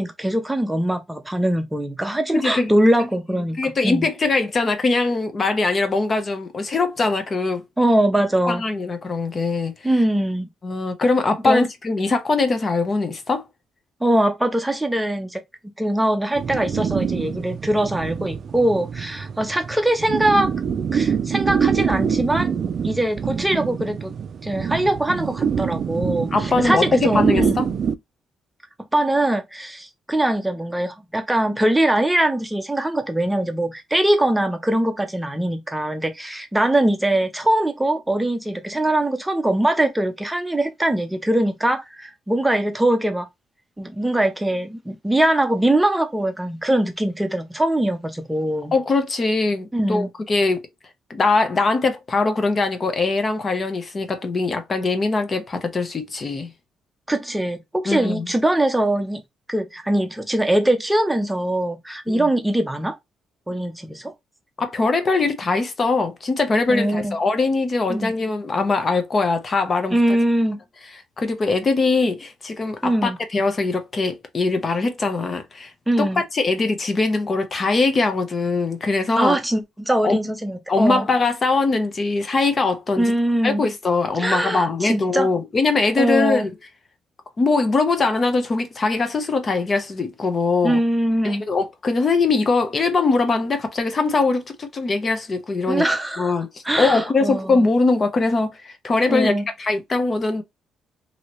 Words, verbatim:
그러니까 계속하는 거 엄마 아빠가 반응을 보이니까 하지 마 그치, 그, 놀라고 그러니까. 그게 또 응. 임팩트가 있잖아. 그냥 말이 아니라 뭔가 좀 새롭잖아. 그 어, 맞아. 상황이나 그런 게. 음, 아, 그러면 아빠는 너, 지금 이 사건에 대해서 알고는 있어? 어, 아빠도 사실은 이제 그 등하원을 할 때가 있어서 이제 얘기를 들어서 알고 있고, 어, 사, 크게 생각, 생각하진 않지만, 이제 고치려고 그래도 이제 하려고 하는 것 같더라고. 아빠는 사실 어떻게 그래서 반응했어? 아빠는 그냥 이제 뭔가 약간 별일 아니라는 듯이 생각한 것 같아. 왜냐면 이제 뭐 때리거나 막 그런 것까지는 아니니까. 근데 나는 이제 처음이고 어린이집 이렇게 생활하는 거 처음이고 엄마들도 이렇게 항의를 했다는 얘기 들으니까 뭔가 이제 더 이렇게 막 뭔가 이렇게 미안하고 민망하고 약간 그런 느낌이 들더라고. 처음이어가지고. 어, 그렇지. 또 음, 그게 나, 나한테 바로 그런 게 아니고 애랑 관련이 있으니까 또 미- 약간 예민하게 받아들일 수 있지. 그치. 혹시 이 음. 주변에서 이, 그, 아니, 저 지금 애들 키우면서 음. 이런 일이 많아? 어린이집에서? 아, 별의별 일이 다 있어. 진짜 별의별 일이 다 있어. 오, 어린이집 음, 원장님은 아마 알 거야. 다 말은 못하지만. 음, 그리고 애들이 지금 음, 아빠한테 배워서 이렇게 일을 말을 했잖아. 음. 똑같이 애들이 집에 있는 거를 다 얘기하거든. 그래서 아, 진짜 어, 어린 선생님한테. 엄마 어, 아빠가 싸웠는지 사이가 어떤지 다 알고 음, 있어. 엄마가 말 안 진짜? 해도. 왜냐면 어, 애들은 뭐 물어보지 않아도 저기, 자기가 스스로 다 얘기할 수도 있고 뭐 음, 아니면 어, 그냥 선생님이 이거 일 번 물어봤는데 갑자기 삼, 사, 오, 육 쭉쭉쭉 얘기할 수도 있고 이러니까 어 그래서 그건 어, 모르는 거야. 그래서 별의별 어, 얘기가 다 있다고는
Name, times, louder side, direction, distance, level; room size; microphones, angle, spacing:
voice 1, 0.0-3.6 3.8-4.1 7.8-8.6 9.8-10.5 11.4-11.7 14.0-15.4 15.8-20.5 20.9-22.5 22.8-24.1 24.4-27.6 28.9-43.3 43.8-48.7 49.7-50.1 57.1-59.2 59.5-63.0 63.5-64.1 66.7-67.2 67.9-68.1 69.9-70.6 72.8-73.2 75.9-76.2 79.2-81.1 83.0-83.6 84.1-85.3 86.0-86.5 90.6-91.4 95.7-96.4 96.6-97.7 99.1-99.4, right 1 dB, 10° right, 0.6 m, -22 dB
voice 2, 2.3-2.7 3.6-7.6 8.5-9.7 10.6-13.5 26.3-27.7 48.7-50.6 51.1-56.5 57.8-58.2 62.1-62.2 64.6-70.0 71.2-75.7 76.0-79.4 80.0-80.2 80.7-83.1 83.4-86.5 87.4-90.8 91.2-95.8 96.2-96.5 96.8-99.3 99.6-100.4, left 3 dB, 40° left, 0.7 m, -21 dB
sound 1, 16.3-28.0, right 7 dB, 55° right, 0.3 m, -25 dB
2.9 x 2.7 x 2.9 m
cardioid pair, 90°, 0 cm